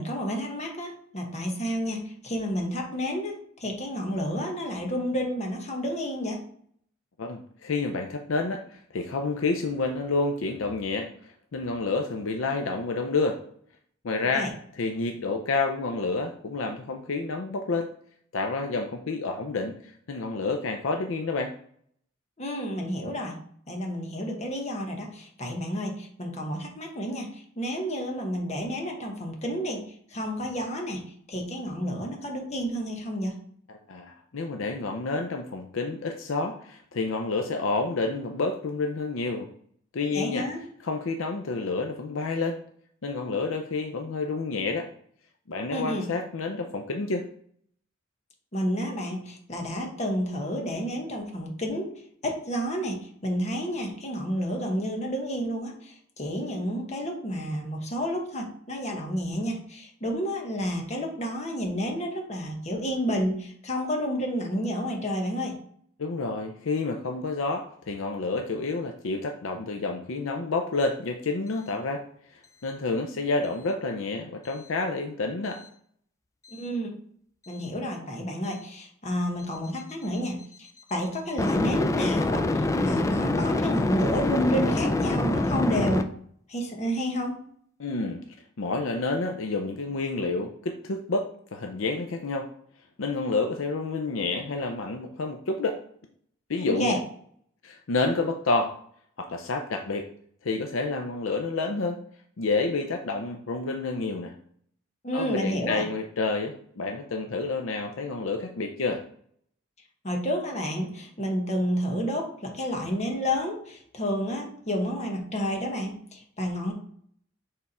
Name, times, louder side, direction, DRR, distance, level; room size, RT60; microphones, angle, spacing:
voice 1, 0.0-6.4 14.3-14.5 22.4-23.4 23.7-29.8 30.1-31.0 31.3-33.3 40.1-40.6 45.7-46.1 48.5-51.9 52.2-53.0 53.2-65.6 76.5-77.0 77.5-86.1 86.5-87.4 96.7-97.0 105.0-105.8 110.0-116.7, equal, 35° left, 1 dB, 1.2 m, -30 dB
voice 2, 7.2-13.4 14.0-17.9 18.3-21.5 33.9-39.5 39.9-40.5 40.8-42.6 43.0-44.9 45.5-47.3 66.0-72.0 72.3-75.6 87.8-88.2 88.6-92.5 93.0-95.8 96.5-97.0 97.6-98.7 99.2-100.0 100.4-102.0 102.4-104.3 105.1-109.0, left 3 dB, 75° left, 3 dB, 0.5 m, -29 dB
sound 1, 76.5-76.7 81.4-86.0, left 2 dB, 15° left, 0.3 m, -25 dB
6.6 x 3.5 x 4.2 m, 0.63 s
head